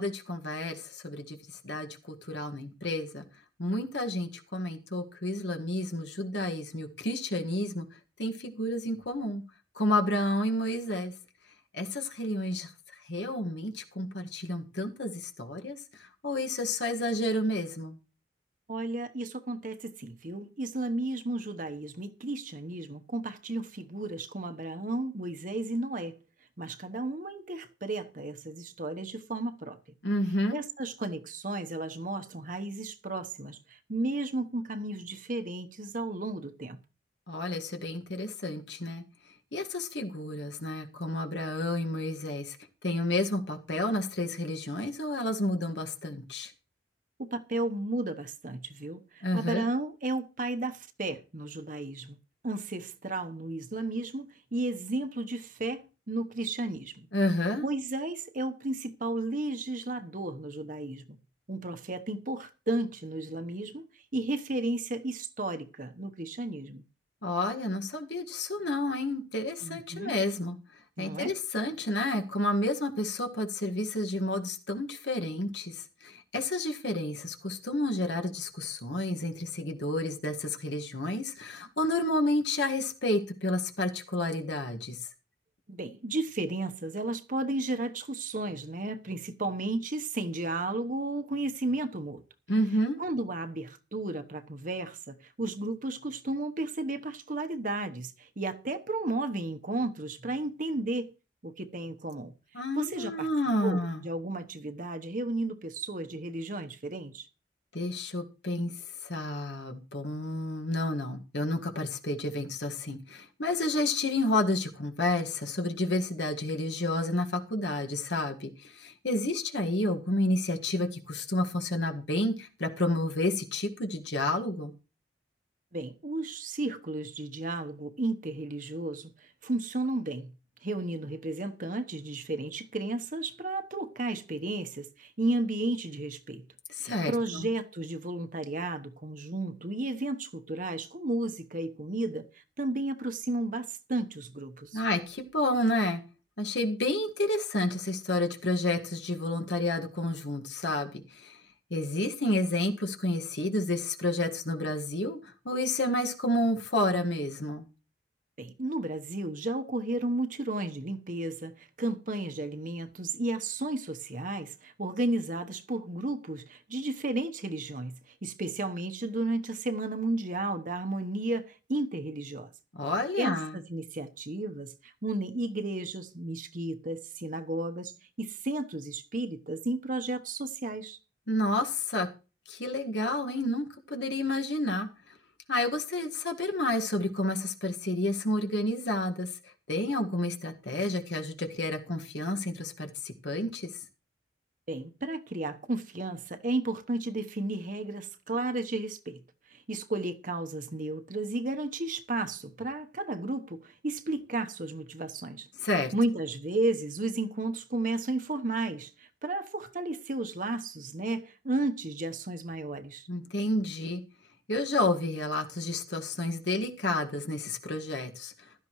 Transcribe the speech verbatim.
Roda de conversa sobre diversidade cultural na empresa, muita gente comentou que o islamismo, o judaísmo e o cristianismo têm figuras em comum, como Abraão e Moisés. Essas religiões realmente compartilham tantas histórias? Ou isso é só exagero mesmo? Olha, isso acontece sim, viu? Islamismo, judaísmo e cristianismo compartilham figuras como Abraão, Moisés e Noé, mas cada uma interpreta essas histórias de forma própria. Uhum. Essas conexões, elas mostram raízes próximas, mesmo com caminhos diferentes ao longo do tempo. Olha, isso é bem interessante, né? E essas figuras, né, como Abraão e Moisés, têm o mesmo papel nas três religiões ou elas mudam bastante? O papel muda bastante, viu? Aham. Abraão é o pai da fé no judaísmo, ancestral no islamismo e exemplo de fé no cristianismo. Aham. Moisés é o principal legislador no judaísmo, um profeta importante no islamismo e referência histórica no cristianismo. Olha, não sabia disso não, hein? Interessante Uhum. mesmo. É Não é? interessante, né? Como a mesma pessoa pode ser vista de modos tão diferentes. Essas diferenças costumam gerar discussões entre seguidores dessas religiões ou normalmente há respeito pelas particularidades? Bem, diferenças elas podem gerar discussões, né? Principalmente sem diálogo ou conhecimento mútuo. Uhum. Quando há abertura para a conversa, os grupos costumam perceber particularidades e até promovem encontros para entender o que tem em comum. Você já participou de Ah, alguma atividade reunindo pessoas de religiões diferentes? deixa eu pensar. Bom, não, não. Eu nunca participei de eventos assim. Mas eu já estive em rodas de conversa sobre diversidade religiosa na faculdade, sabe? Existe aí alguma iniciativa que costuma funcionar bem para promover esse tipo de diálogo? Bem, os círculos de diálogo interreligioso funcionam bem, reunindo representantes de diferentes crenças para trocar experiências em ambiente de respeito. Certo. Projetos de voluntariado conjunto e eventos culturais com música e comida também aproximam bastante os grupos. Ai, que bom, né? Achei bem interessante essa história de projetos de voluntariado conjunto, sabe? Existem exemplos conhecidos desses projetos no Brasil ou isso é mais comum fora mesmo? Bem, no Brasil já ocorreram mutirões de limpeza, campanhas de alimentos e ações sociais organizadas por grupos de diferentes religiões, especialmente durante a Semana Mundial da Harmonia Interreligiosa. Olha, Essas iniciativas unem igrejas, mesquitas, sinagogas e centros espíritas em projetos sociais. nossa, que legal, hein? Nunca poderia imaginar. Ah, eu gostaria de saber mais sobre como essas parcerias são organizadas. Tem alguma estratégia que ajude a criar a confiança entre os participantes? Bem, para criar confiança é importante definir regras claras de respeito, escolher causas neutras e garantir espaço para cada grupo explicar suas motivações. Certo. Muitas vezes os encontros começam informais para fortalecer os laços, né, antes de ações maiores. Entendi. Eu já ouvi relatos de situações delicadas nesses projetos.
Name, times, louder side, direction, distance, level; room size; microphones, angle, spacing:
voice 1, 0.0-1.4 1.6-3.2 3.6-7.9 8.2-9.4 9.8-11.1 11.7-12.7 13.1-18.0 30.0-30.6 37.3-39.0 39.5-42.6 42.8-46.5 49.2-49.7 57.1-57.7 67.2-70.6 71.0-85.0 92.5-93.0 102.5-104.0 107.7-108.7 109.0-124.7 136.8-137.5 144.7-146.0 146.4-151.4 151.7-157.7 172.7-173.6 181.3-182.1 182.5-184.9 185.5-189.3 189.7-193.7 205.6-205.9 213.1-214.0 214.5-218.3, left 1 dB, 75° left, 1.8 m, -30 dB
voice 2, 18.7-26.2 26.6-29.8 30.5-36.8 47.2-52.2 52.4-57.1 57.6-61.0 61.5-63.8 64.1-66.8 69.6-70.1 71.0-71.3 85.7-92.2 93.0-101.1 101.4-102.3 102.7-103.3 103.6-107.3 125.7-129.1 129.4-130.3 130.6-136.4 136.8-142.3 142.6-144.8 158.4-172.5 173.2-177.9 178.2-181.0 194.7-199.2 199.5-205.5 205.9-213.1, right 2 dB, 45° right, 1.1 m, -33 dB
15.5 x 12.0 x 3.1 m
head